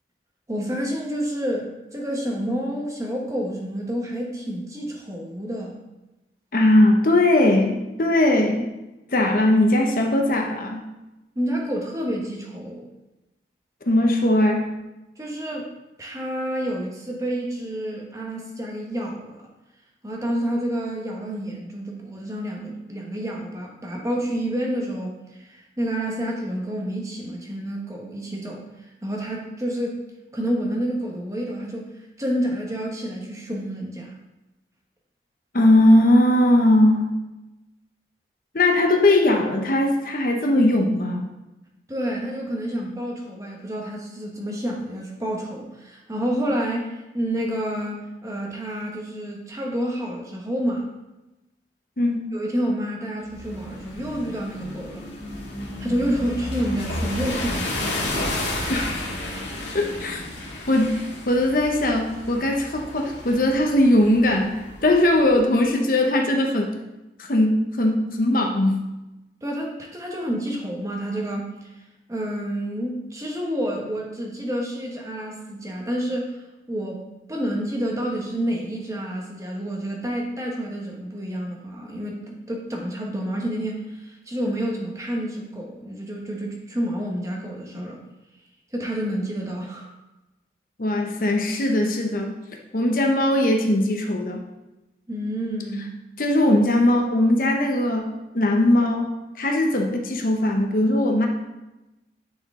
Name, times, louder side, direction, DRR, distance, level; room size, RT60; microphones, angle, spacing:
voice 1, 0.5-5.8 11.3-12.9 15.2-15.7 16.0-19.4 20.0-28.6 29.0-30.0 30.3-31.9 32.2-34.1 41.9-50.9 52.3-55.0 55.8-58.1 69.4-71.7 72.1-76.4 76.7-77.0 77.3-88.0 88.7-89.9 95.1-95.9, equal, 15° right, -1 dB, 1.1 m, -29 dB
voice 2, 6.5-8.7 9.1-10.8 13.9-14.7 35.5-37.1 38.5-41.3 52.0-52.2 58.7-58.9 59.7-60.2 60.7-61.0 61.3-66.8 67.2-68.8 90.8-92.3 92.7-94.4 96.2-98.1 98.3-101.3, left 1 dB, 50° left, 2 dB, 0.9 m, -19 dB
sound 1, 53.3-65.4, left 1 dB, 75° left, 1.8 m, -32 dB
9.7 x 4.7 x 3.7 m, 1.0 s
head